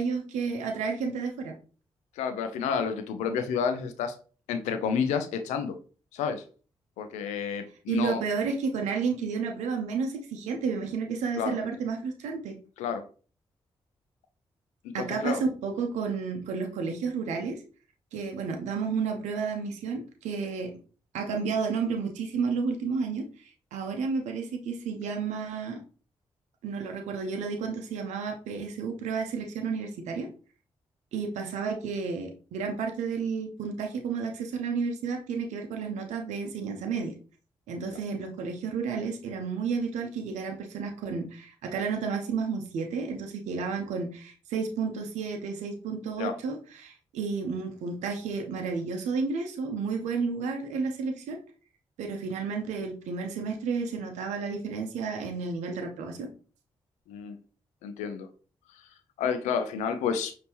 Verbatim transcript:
ellos que atraer gente de fuera. Claro, pero al final a los de tu propia ciudad les estás, entre comillas, echando, ¿sabes? Porque y no... lo peor es que con alguien que dio una prueba menos exigente, me imagino que esa debe claro. ser la parte más frustrante. Claro. Entonces, Acá claro. pasa un poco con, con los colegios rurales, que bueno, damos una prueba de admisión que ha cambiado de nombre muchísimo en los últimos años. Ahora me parece que se llama, no lo recuerdo, yo lo di cuando se llamaba P S U, Prueba de Selección Universitaria, y pasaba que gran parte del puntaje como de acceso a la universidad tiene que ver con las notas de enseñanza media. Entonces en los colegios rurales era muy habitual que llegaran personas con, acá la nota máxima es un siete, entonces llegaban con seis punto siete, seis punto ocho y un puntaje maravilloso de ingreso, muy buen lugar en la selección, pero finalmente el primer semestre se notaba la diferencia en el nivel de reprobación. Mm, entiendo. A ver, claro, al final pues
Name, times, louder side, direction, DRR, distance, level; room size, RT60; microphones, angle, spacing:
voice 1, 0.0-1.5 7.9-12.6 14.9-17.6 18.1-20.7 21.1-25.8 26.6-30.3 31.1-37.1 37.7-51.4 52.0-56.3, right 5 dB, 85° right, 3 dB, 0.7 m, -31 dB
voice 2, 2.2-4.1 4.5-5.8 6.1-6.4 7.0-8.2 11.4-11.6 12.8-13.0 15.0-15.4 37.8-38.0 46.2-46.3 57.1-57.4 57.8-58.3 58.7-58.8 59.2-60.4, left 6 dB, 90° left, 8 dB, 0.5 m, -30 dB
5.4 x 2.9 x 3.0 m, 0.38 s
supercardioid pair, 40°, 12 cm